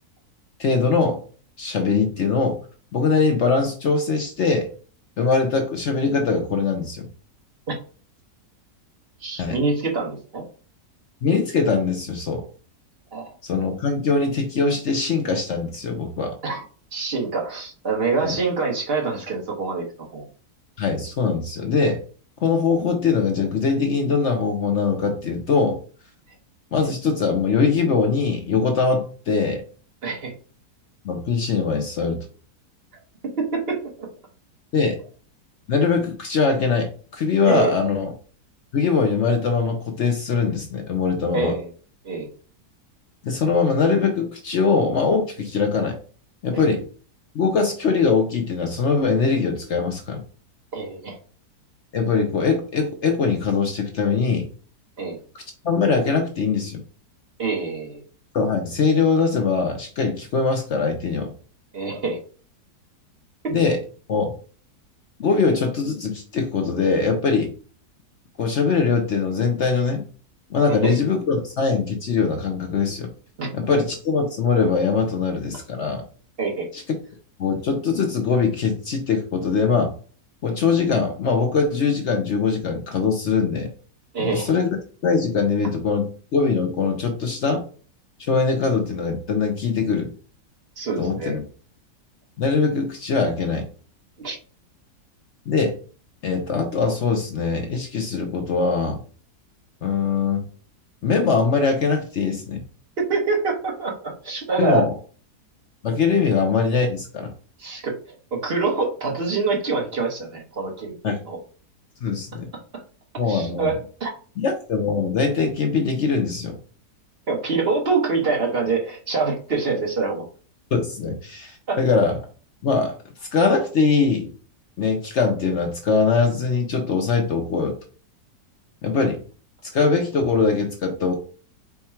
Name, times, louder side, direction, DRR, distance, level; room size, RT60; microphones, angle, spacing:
voice 1, 0.6-1.2 1.6-2.6 2.9-4.7 5.2-7.1 9.4-9.6 11.2-12.5 13.4-16.4 18.2-18.4 20.8-22.0 22.4-25.8 26.7-29.6 31.0-32.3 34.7-34.9 35.7-38.1 38.7-41.6 43.2-46.0 46.4-46.8 47.3-50.2 51.9-54.5 55.6-56.8 58.3-61.3 63.5-63.8 64.1-64.3 65.2-67.5 68.4-70.0 70.5-73.1 73.5-76.0 76.7-76.8 77.4-79.9 80.4-83.7 84.2-84.7 85.0-86.1 86.3-87.6 88.2-90.1 91.0-91.4 92.4-93.7 95.5-95.7 96.2-99.0 99.8-100.4 101.0-102.6 104.6-104.9 105.8-107.3 111.0-111.2 112.0-112.5 113.2-113.7 114.4-116.6 120.7-122.1 122.6-123.0 123.3-124.3 124.8-127.8 128.8-129.2 129.6-131.2, left 5 dB, 60° left, 4 dB, 0.8 m, -22 dB
voice 2, 9.2-10.4 13.1-13.3 16.4-16.6 16.9-19.8 20.1-20.3 30.0-30.3 33.4-34.1 37.4-37.7 41.3-41.7 42.0-42.3 46.5-46.7 50.7-51.2 55.0-55.2 57.4-58.0 61.7-62.2 63.4-63.5 70.8-70.9 73.4-73.5 76.4-76.7 84.1-84.5 90.8-91.4 94.2-94.4 103.1-104.8 107.6-107.9 108.4-111.4 113.3-114.1 117.3-120.2 121.7-121.8, right 4 dB, 40° right, 0 dB, 1.2 m, -25 dB
4.6 x 2.3 x 4.3 m, 0.40 s
omnidirectional pair, 1.8 m